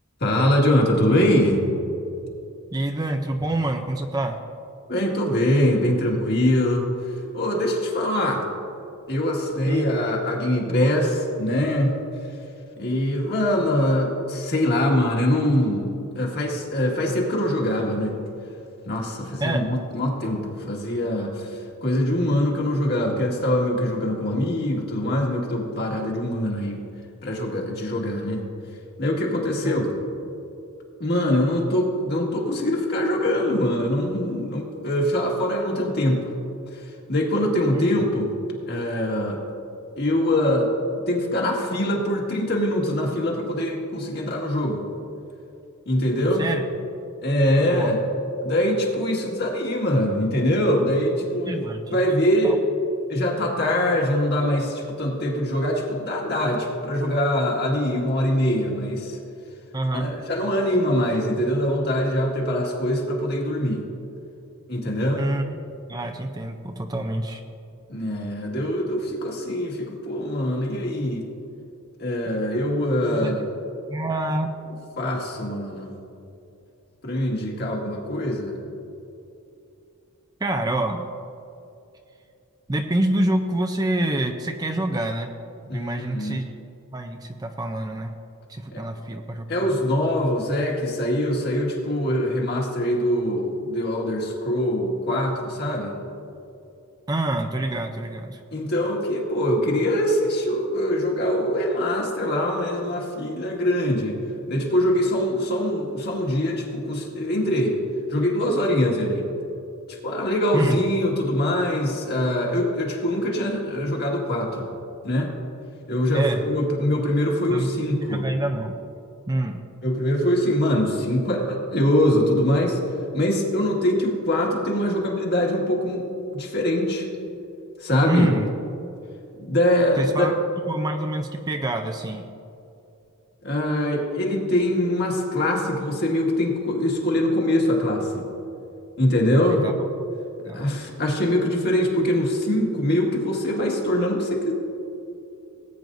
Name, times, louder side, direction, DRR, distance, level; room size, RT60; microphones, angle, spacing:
voice 1, 0.2-1.6 4.9-8.4 9.1-12.0 12.8-18.1 18.9-26.8 27.2-28.4 29.0-29.9 31.0-36.3 36.7-38.3 38.7-39.4 40.0-40.7 41.1-44.8 45.9-46.5 47.2-48.0 48.4-52.6 53.1-59.2 59.9-63.8 64.7-65.2 67.9-71.2 72.0-73.4 75.0-75.9 77.0-78.6 85.7-86.4 88.7-88.8 89.5-96.0 98.5-104.2 104.5-107.8 108.1-109.3 109.9-114.7 115.0-115.3 115.9-118.3 119.8-122.8 123.1-126.0 126.3-127.1 127.8-128.3 129.4-130.3 133.4-138.2 139.0-139.7 140.5-144.5, left 1 dB, 50° left, -2 dB, 1.9 m, -23 dB
voice 2, 2.7-4.4 9.7-9.8 19.4-19.6 29.6-29.7 37.7-37.9 46.4-46.6 47.6-47.9 51.4-52.0 52.4-52.6 59.7-60.1 65.2-65.6 65.9-67.4 73.0-73.3 73.9-74.5 80.4-81.0 82.7-85.4 85.7-86.5 86.9-88.1 88.5-89.7 97.1-98.4 110.5-110.8 116.1-116.4 117.5-117.7 118.1-118.8 119.3-119.6 128.1-128.5 130.0-130.3 130.7-132.2 139.5-139.7 140.4-140.7, right 1 dB, 20° right, 5 dB, 0.5 m, -26 dB
18.5 x 9.1 x 2.6 m, 2.7 s
head